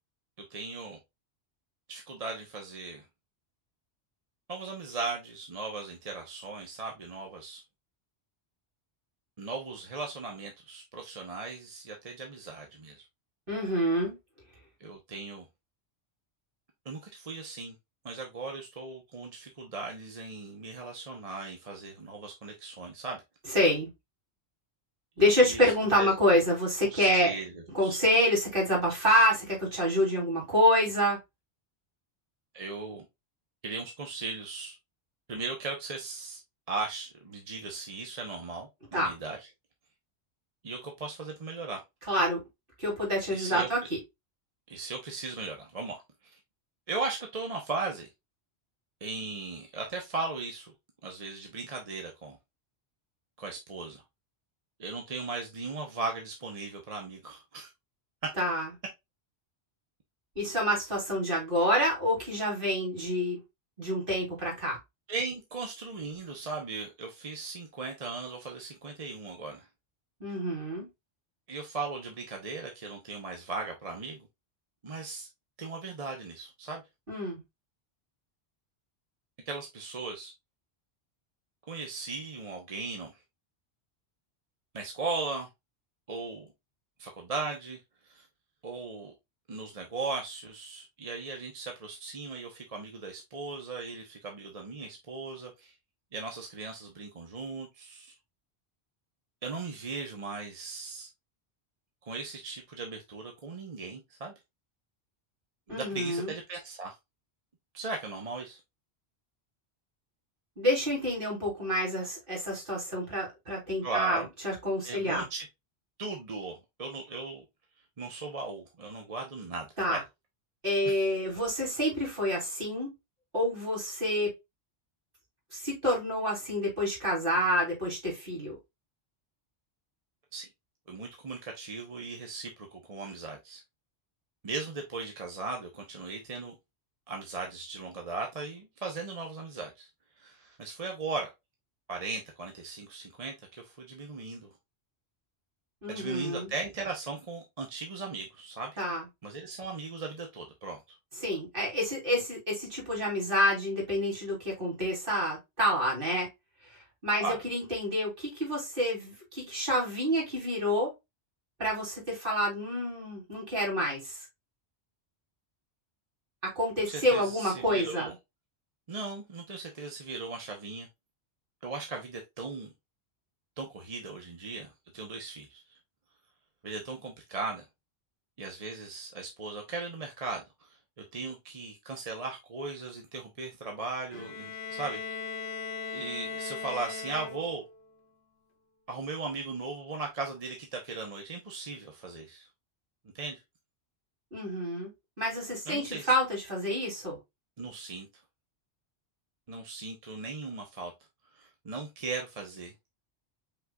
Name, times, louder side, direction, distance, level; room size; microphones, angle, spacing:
voice 1, 0.5-1.0 1.9-3.1 4.5-7.6 9.4-13.0 14.8-15.4 16.8-17.7 18.0-23.2 25.2-25.6 26.0-26.1 26.9-28.0 32.5-33.1 33.6-34.8 35.3-36.4 36.7-39.5 40.6-41.8 43.3-43.7 44.7-46.3 46.9-48.1 49.0-50.7 51.0-52.4 53.4-54.0 54.8-57.7 65.1-69.7 71.5-74.3 74.8-75.3 75.6-76.8 79.5-80.3 81.7-83.2 84.7-85.5 86.1-86.5 87.0-87.8 88.0-88.3 88.6-89.1 89.5-95.7 96.1-98.1 99.4-101.1 102.1-104.3 105.7-107.0 107.7-108.6 113.8-114.3 114.8-115.5 116.0-117.4 118.0-120.0 120.8-121.1 130.3-130.5 130.9-133.6 134.4-136.6 137.1-139.9 140.2-141.3 141.9-144.5 145.9-148.7 149.2-150.8 157.2-157.4 166.9-168.1 168.9-170.9 171.6-172.7 173.6-175.6 176.6-177.6 178.4-185.0 185.9-187.6 188.9-192.5 193.1-193.4 195.7-196.1 197.6-198.1 199.5-200.9 201.3-202.7, right 3 dB, 35° right, 0.9 m, -38 dB
voice 2, 13.5-14.2 23.5-23.9 25.2-27.3 27.7-31.2 38.9-39.1 42.1-42.4 42.8-43.8 58.4-58.7 60.4-63.4 63.8-64.8 70.2-70.9 77.1-77.4 105.7-106.4 110.6-115.3 119.8-120.0 120.6-122.9 123.3-124.3 125.5-128.6 145.8-146.5 148.8-149.0 151.2-156.3 157.0-160.9 161.6-164.2 166.4-168.1 194.3-194.9 195.2-197.2, equal, 55° right, 2.8 m, -28 dB
Bowed string instrument, 184.1-187.8, left 6 dB, 75° left, 1.1 m, -38 dB
5.5 x 3.9 x 2.2 m
omnidirectional pair, 1.1 m